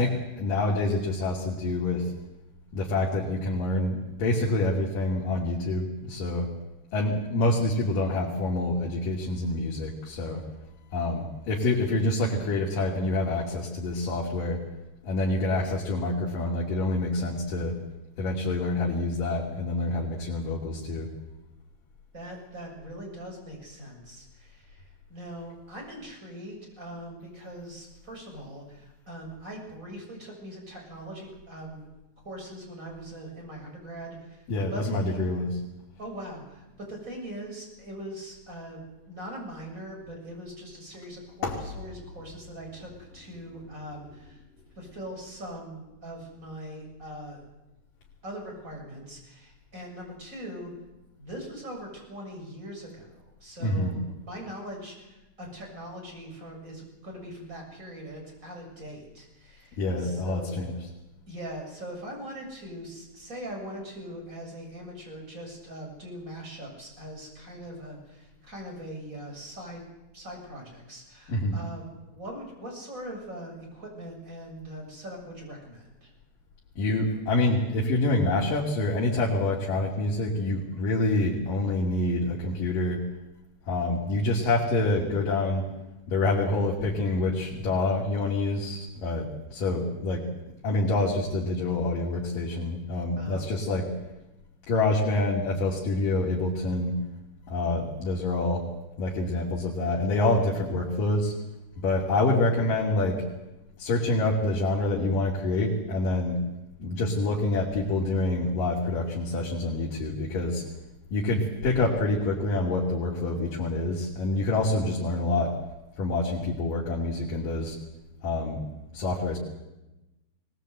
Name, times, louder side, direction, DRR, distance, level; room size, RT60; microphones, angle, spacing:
voice 1, 0.0-2.1 2.7-6.5 6.9-10.4 10.9-14.6 15.0-17.7 18.2-21.1 34.5-35.5 41.4-41.6 53.6-53.9 59.8-60.7 71.3-71.6 76.8-83.0 83.7-85.7 86.1-90.3 90.6-93.9 94.7-97.0 97.5-98.6 99.0-101.3 101.8-103.2 103.8-106.4 106.8-110.7 111.1-115.6 116.0-117.8 118.2-118.7 118.9-119.4, left 2 dB, 85° left, -3 dB, 4.3 m, -27 dB
voice 2, 22.1-31.9 32.2-34.4 34.7-35.2 36.0-44.4 44.8-47.4 48.2-50.7 51.2-60.6 61.3-69.8 70.1-76.1 93.2-93.4, right 1 dB, 25° right, 1 dB, 7.6 m, -41 dB
23.0 x 19.0 x 8.1 m, 1.0 s
omnidirectional pair, 3.8 m